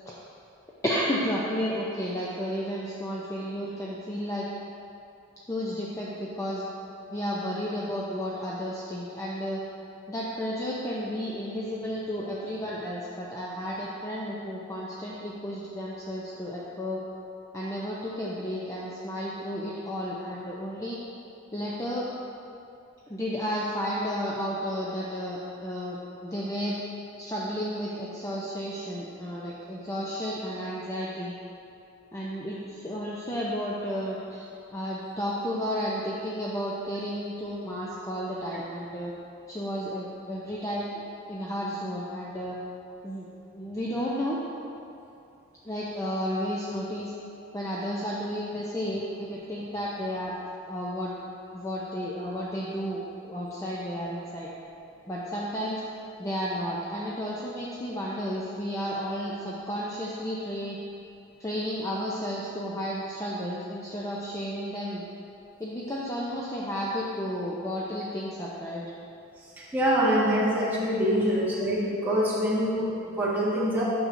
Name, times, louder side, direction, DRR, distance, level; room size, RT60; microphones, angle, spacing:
voice 1, 0.8-4.5 5.5-6.7 7.1-9.6 10.1-17.0 17.5-21.0 21.5-22.1 23.1-26.8 27.2-31.3 32.1-39.1 39.5-40.9 41.3-42.6 43.0-43.3 43.5-44.4 45.6-47.1 47.5-50.3 50.7-51.1 51.5-54.5 55.1-55.8 56.2-60.8 61.4-65.1 65.6-68.8, equal, 15° left, -6 dB, 0.5 m, -32 dB
voice 2, 69.7-73.8, equal, 10° right, -9 dB, 1.4 m, -25 dB
9.1 x 6.3 x 2.6 m, 2.6 s
head